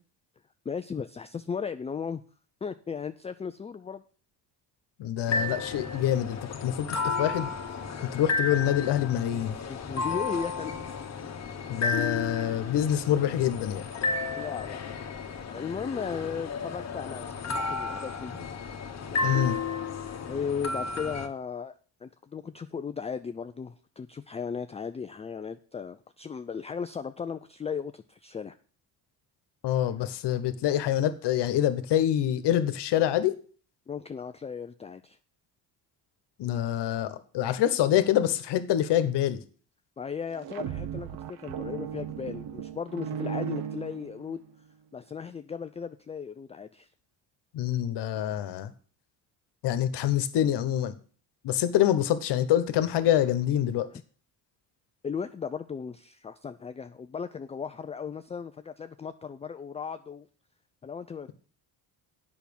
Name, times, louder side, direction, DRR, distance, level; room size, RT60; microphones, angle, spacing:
voice 1, 0.7-2.2 2.6-4.0 9.3-10.7 14.3-14.8 15.5-18.4 20.3-21.7 22.0-28.6 33.9-35.2 40.0-44.4 44.9-46.9 53.9-54.0 55.0-60.3 60.8-61.3, left 6 dB, 15° left, 10 dB, 0.3 m, -36 dB
voice 2, 5.0-7.5 8.1-9.6 11.7-13.9 19.2-19.6 29.6-33.3 36.4-39.4 47.5-48.7 49.6-50.9 51.4-53.9, left 11 dB, 70° left, 12 dB, 1.2 m, -26 dB
sound 1, 5.3-21.3, left 4 dB, 40° left, 1.3 m, -33 dB
sound 2, 40.3-44.5, right 8 dB, 60° right, 0.7 m, -36 dB
8.3 x 5.8 x 7.0 m, 0.42 s
cardioid pair, 100°, 42 cm